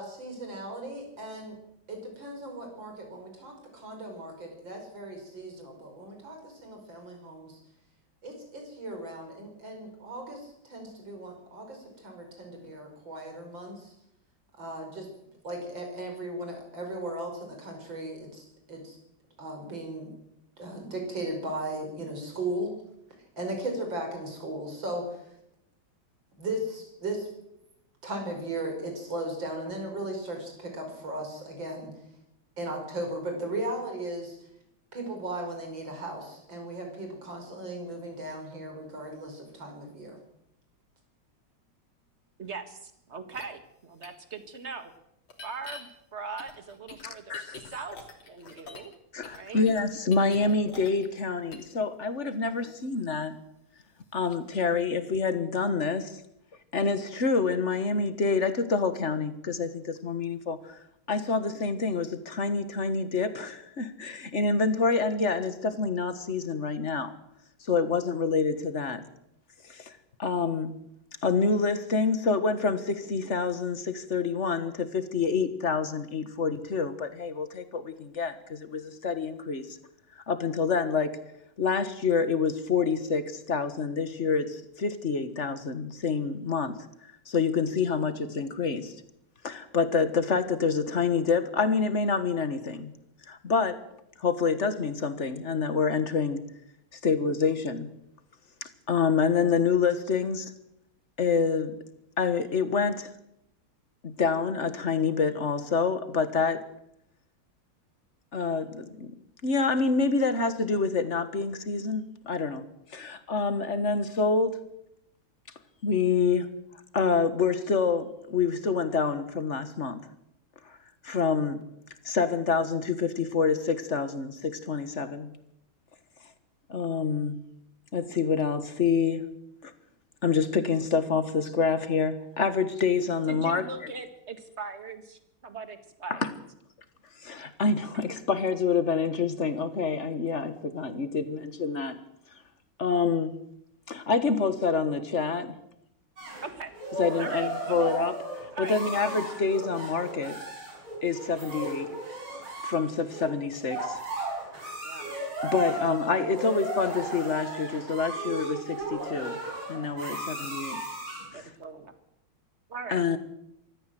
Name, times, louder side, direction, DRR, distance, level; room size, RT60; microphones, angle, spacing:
voice 1, 0.0-1.6 1.9-7.6 8.2-13.9 14.6-15.1 15.4-19.0 19.4-20.1 20.6-22.8 23.4-25.1 26.4-27.3 28.0-31.9 32.6-34.4 34.9-40.2, right 1 dB, 65° right, 3 dB, 6.2 m, -37 dB
voice 2, 42.4-44.9 45.4-48.0 48.3-48.9 49.3-49.6 133.3-136.3 146.4-146.7 147.2-147.9 148.5-149.2 154.8-155.1 155.9-156.6 160.1-160.4 161.3-161.9 162.7-163.0, right 4 dB, 35° right, 9 dB, 2.0 m, -40 dB
sound 1, 43.3-43.4 44.0-44.1 45.3-45.8 46.4-48.9 49.2-51.2 51.5-51.7, left 4 dB, 70° left, 3.7 m, -45 dB
voice 3, 47.0-47.6 49.1-53.4 54.1-56.1 56.7-60.8 61.1-67.1 67.6-69.0 69.7-69.9 70.2-70.7 71.2-79.7 80.3-81.2 81.6-86.7 87.3-88.9 89.4-92.9 93.3-93.8 94.2-96.4 96.9-97.9 98.6-100.5 101.2-101.7 102.2-103.1 104.0-106.6 108.3-109.1 109.4-112.7 112.9-114.6 115.8-116.5 116.9-120.0 120.7-120.8 121.0-121.6 122.0-125.3 126.7-127.4 127.9-129.2 129.6-129.7 130.2-133.6 136.1-136.2 137.2-142.0 142.8-143.3 143.9-145.5 147.0-148.1 148.6-150.4 151.0-151.9 152.6-154.0 155.4-159.4 159.7-160.8 161.3-161.4 162.9-163.2, left 5 dB, 35° left, 11 dB, 1.6 m, -27 dB
sound 2, 146.2-161.4, right 2 dB, 90° right, 6.7 m, -35 dB
23.5 x 14.0 x 7.7 m, 0.82 s
omnidirectional pair, 2.3 m